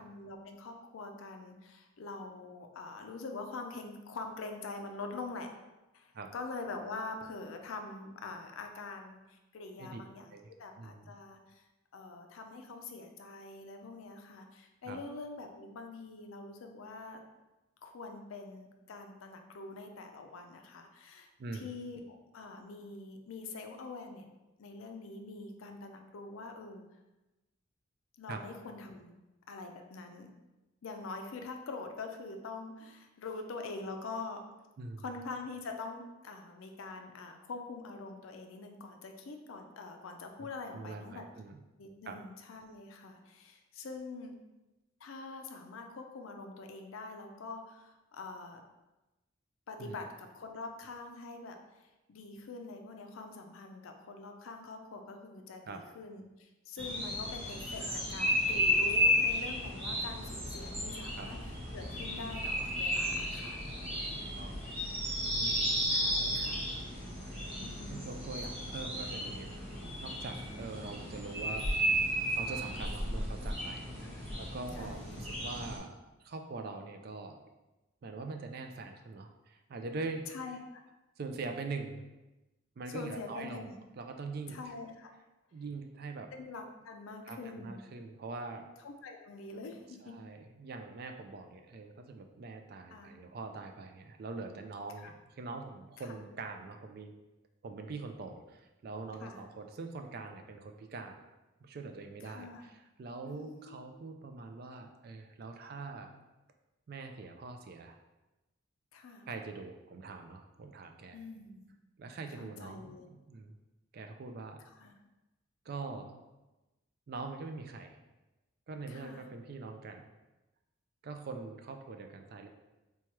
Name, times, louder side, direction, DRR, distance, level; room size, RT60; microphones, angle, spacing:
voice 1, 0.0-5.5 5.9-10.3 10.6-11.6 11.9-17.2 17.8-24.3 24.6-26.8 28.2-29.1 29.5-30.3 30.8-34.4 35.0-41.2 41.8-44.4 45.0-48.6 49.7-51.6 52.1-61.4 61.7-63.6 65.9-66.7 67.6-68.3 74.0-74.2 74.7-75.2 80.3-80.8 82.9-83.7 84.5-85.1 86.3-87.8 88.8-90.1 92.9-93.1 95.0-95.1 96.0-96.2 99.2-99.4 102.2-102.6 103.3-103.9 108.9-109.3 111.1-111.7 112.4-113.1 114.6-114.9 118.9-119.3, left 3 dB, 75° left, 4 dB, 0.4 m, -44 dB
voice 2, 10.8-11.1 14.9-15.0 21.4-21.7 28.3-28.4 34.8-35.0 40.7-41.6 42.1-42.2 49.8-50.0 55.7-55.8 61.2-61.3 64.4-64.7 65.0-65.1 65.4-65.8 67.9-69.6 70.0-71.7 72.3-73.9 74.4-77.5 78.0-80.3 81.2-82.0 82.8-83.7 84.0-84.7 85.5-86.3 87.3-88.7 90.0-97.1 97.6-101.2 101.6-106.2 106.9-108.0 109.3-111.2 112.0-113.5 113.9-114.6 115.7-116.2 117.1-118.0 118.7-120.0 121.0-122.5, right 3 dB, 45° right, 5 dB, 0.3 m, -43 dB
Backyard without dogs, 56.8-75.8, equal, 30° right, 0.8 m, -33 dB
4.4 x 2.3 x 2.9 m, 1.0 s
head